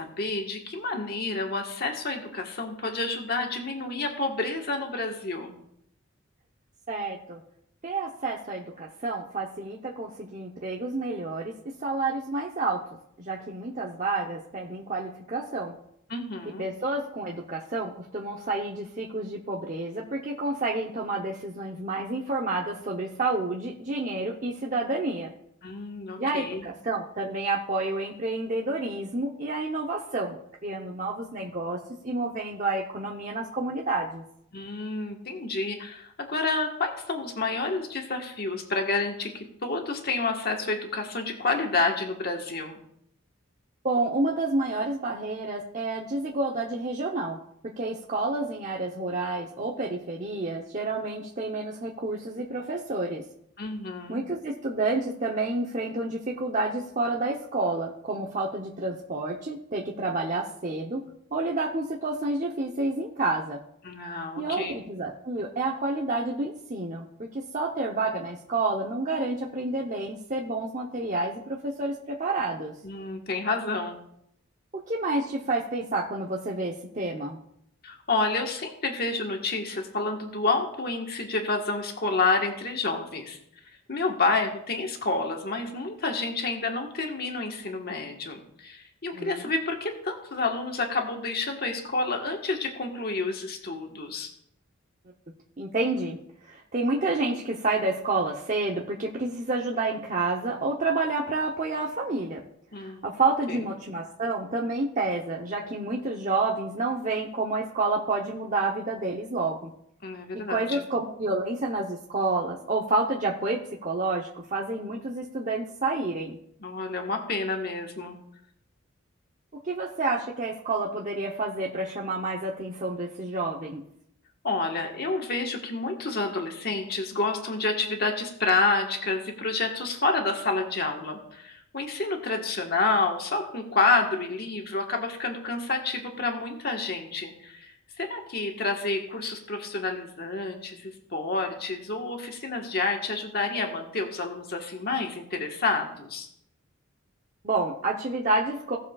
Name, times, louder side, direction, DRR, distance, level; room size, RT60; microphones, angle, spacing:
voice 1, 0.0-5.5 16.1-16.6 25.6-26.7 34.5-42.8 53.6-54.2 63.8-64.7 72.8-74.0 77.8-83.4 83.9-94.3 102.7-103.0 103.5-103.6 110.0-110.8 116.6-118.2 124.4-146.3, left 3 dB, 50° left, 2 dB, 1.4 m, -29 dB
voice 2, 6.9-7.4 7.8-12.8 13.2-15.8 16.6-25.3 26.2-30.4 30.6-34.2 43.8-53.2 54.1-61.0 61.3-63.6 64.4-67.1 67.3-72.7 74.9-77.4 89.1-89.5 95.6-96.2 96.4-102.4 102.8-109.7 110.5-116.4 119.6-123.8 147.4-148.8, right 2 dB, 40° right, -1 dB, 0.8 m, -29 dB
18.0 x 7.2 x 2.4 m, 0.73 s
head